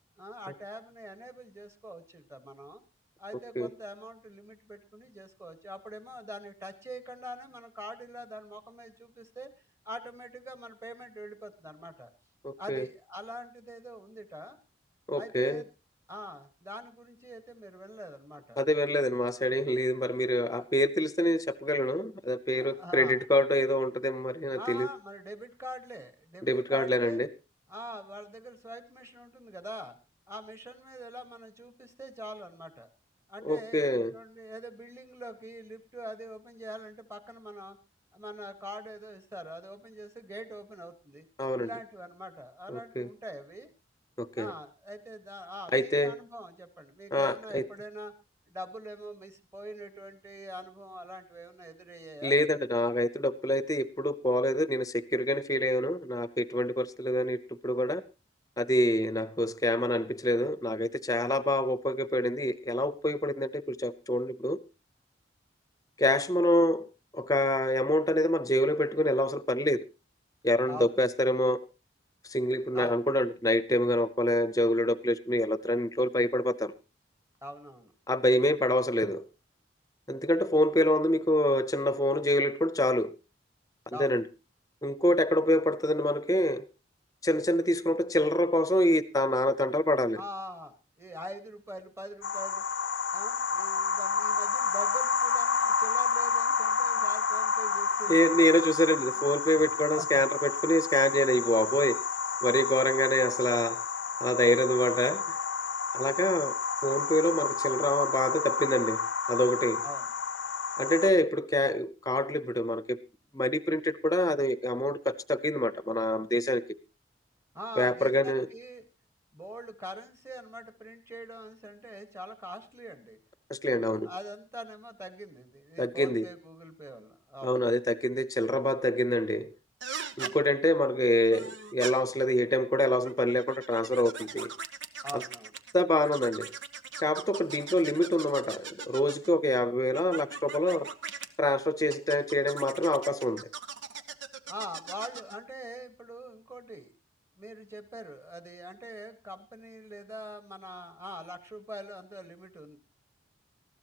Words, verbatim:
ఆ! ఆ ఓహ్! ట్యాబ్‌ని ఎనేబుల్ చేసుకోవచ్చుట మనం. అయితే ఓకే. కొంత అమౌంట్ లిమిట్ పెట్టుకొని చేసుకోవచ్చు. అప్పుడేమో దాన్ని టచ్ చేయకుండానే మన కార్డ్ ఇలా దాని మొఖం మీద చూపిస్తే ఆటోమేటిక్‌గా మన పేమెంట్ వెళ్ళిపోతుందనమాట. ఓకే. అది అలాంటిదేదో ఉందిట. ఓకే. అయితే ఆ! దాని గురించి అయితే మీరు వినలేదనమాట. అది వినలేదండి. మా సైడ్ ఏం లేదు. మరి మీరు ఆ పేరు తెలిస్తే నేను చెప్పగలను. అదే ఆ! పేరు ఆ! క్రెడిట్ కార్డో ఏదో ఉంటదేమో మరి నాకు అహా! తెలీదు. మరి డెబిట్ కార్డ్‌లే. Debit debit కార్డ్‌లే కార్డ్‌లేనండి? ఆ! వాళ్ళ దగ్గర స్వైప్ మెషిన్ ఉంటుంది గదా! ఆ మెషిన్ మీద ఇలా మనం చూపిస్తే చాలనమాట. అంటే ఓకే. ఇప్పుడు చూడండి ఏదో బిల్డింగ్‌లోకి లిఫ్ట్ అది ఓపెన్ చేయాలంటే పక్కన మనం మన కార్డ్ ఏదో ఇస్తారు. అది ఓపెన్ చేస్తే గేట్ ఓపెన్ అవుతుంది. అవునండి. ఇలాంటివన్నమాట. ఓకే. అలాంటివి ఉంటాయి అవి. ఓకే. ఆ! అయితే దా ఆ! మీ అయితే అనుభవం చెప్పండి. ఆ! మీకేమన్నా అయితే ఎప్పుడైనా డబ్బులేమో మిస్ పోయినటువంటి అనుభవం అలాంటివేమన్నా ఎదురయ్యాయా? లేదండి. నాకైతే డబ్బులైతే ఎప్పుడు పోలేదు. నేను సెక్యూర్‌గానే ఫీల్ అయ్యాను. నాకు ఎటువంటి పరిస్థితుల్లో గాని ఇప్పుడు కూడా అది నాకు స్కామ్ అని అనిపించలేదు. నాకైతే చాలా బాగా ఉపయోగపడింది. ఎలా ఉపయోగపడిందంటే ఇప్పుడు చెప్ చూడండి ఇప్పుడు క్యాష్ మనం ఒక అమౌంట్ అనేది మన జేబులో పెట్టుకొని ఎళ్ళవసరం పని లేదు. ఎవరైనా అవును. దొబ్బేస్తారేమో సింగిల్ ఇప్పుడు న అవును. అనుకోండి నైట్ టైమ్ గాని ఒక్కళ్ళే జేబులో డబ్బులేసుకొని ఎళ్ళొద్దురా అని ఇంట్లో వాళ్ళు భయపడిపోతారు. అవునవును. ఆ భయమేం పడవసరం లేదు. ఎందుకంటే ఫోన్‌పేలో ఉంది మీకు చిన్న ఫోను జేబులో పెట్టుకుంటే చాలు. అవును. అంతేనండి. ఇంకోటి ఎక్కడ ఉపయోగపడతదండి మనకి, చిన్న చిన్నయి తీసుకున్నప్పుడు చిల్లర కోసం ఈ త నానా తంటాలు పడాలి. ఆ! ఆ! ఈ రూ. ఐదు, రూ. పది ఆ! ఇవన్నీ ఈ మధ్యన బెగ్గర్స్ కూడాను చిల్లర లేదనేసంటే సార్ ఫోన్‌పే ఏ నేను చేసేసేస్తున్నారు. చూసానండి. ఫోన్‌పే పెట్టుకోవడం, స్కానర్ పెట్టుకొని స్కాన్ చేయడం. అయ్య బాబోయ్! మరీ ఘోరంగానే అసలా అదయ్యేదనమాట. అలాగా ఫోన్‌పేలో మనకు చిల్లర బాధ తప్పిందండి. అదొకటి. అవును. ఏంటంటే ఇప్పుడు క్యా కార్డ్‌లు ఇప్పుడు మనకి మనీ ప్రింటెడ్ కూడా అది అమౌంట్ ఖర్చు తగ్గిందన్నమాట మన దేశానికి. ఆ! పేపర్ గాని దేశానికి బోలెడు కరెన్సీ అనమాట ప్రింట్ చేయడం అనేసంటే చాలా కాస్ట్‌లీ అండి. కాస్ట్‌లీ అండి. అవును. అదంతానేమో తగ్గింది. ఇది ఈ తగ్గింది. ఫోన్‌పే, గూగుల్ పే వల్ల. అవును. అవును. అదే తగ్గింది. చిల్లర బాధ తగ్గిందండి. ఇంకోటంటే మనకి ఎళ్ళవసరం లేదు. ఏటీఎం కూడా ఎళ్ళాల్సిన పని లేకుండా ట్రాన్స్‌ఫర్ అవుతుంది. అవునవును. అంతా బానే ఉందండి. కాపోతే ఒక దీంట్లో లిమిట్ ఉందన్నమాట. రోజుకి ఒక యాభై వేలు లక్ష ట్రాన్స్‌ఫర్ చేసి చేయడానికి మాత్రమే అవకాశం ఉంది. ఆ! వాళ్ళు అంటే ఇప్పుడు ఇంకోటి మీరు చెప్పారు. అది అంటే కంపెనీ లేదా మన ఆ! రూ. ఒక లక్ష ఎంతో లిమిట్ ఉంది.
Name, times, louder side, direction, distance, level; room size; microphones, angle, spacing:
voice 1, 0.2-2.8 3.2-9.5 9.8-12.1 12.6-14.6 15.2-15.7 16.1-18.6 20.5-20.7 22.5-23.2 24.5-27.2 27.7-30.0 30.3-32.9 33.3-37.8 38.1-41.3 41.6-43.7 44.4-48.1 48.5-52.4 70.7-71.0 72.7-73.1 77.4-77.9 83.9-84.2 90.2-92.6 93.1-98.5 99.1-99.2 99.5-99.6 99.9-100.2 109.8-110.1 117.5-118.8 119.3-123.2 123.6-127.6 135.0-135.5 144.5-146.9 147.3-152.8, equal, 15° right, 1.5 m, -44 dB
voice 2, 12.4-12.9 15.1-15.6 18.6-24.9 26.4-27.3 33.4-34.1 41.4-41.7 42.7-43.1 44.2-44.5 45.7-46.1 47.1-47.7 52.2-57.4 57.6-58.0 58.6-64.6 66.0-66.9 67.1-69.8 70.4-71.6 72.3-76.7 78.1-79.3 80.1-83.1 83.9-84.2 84.8-86.7 87.2-90.2 98.1-102.0 102.4-103.8 104.2-105.4 105.9-106.5 106.8-109.8 110.8-113.0 113.3-116.6 117.8-118.5 123.5-124.1 125.8-126.3 127.4-129.5 130.2-134.5 135.1-135.2 135.7-136.5 137.0-140.9 141.4-143.5, left 1 dB, 20° left, 0.8 m, -26 dB
sound 1, 92.2-111.1, left 5 dB, 85° left, 0.6 m, -30 dB
sound 2, 129.8-130.3 131.3-131.9 132.9-135.7 136.0-139.3 139.9-141.3 141.9-145.4, right 6 dB, 90° right, 1.1 m, -39 dB
20.0 x 14.0 x 3.0 m
head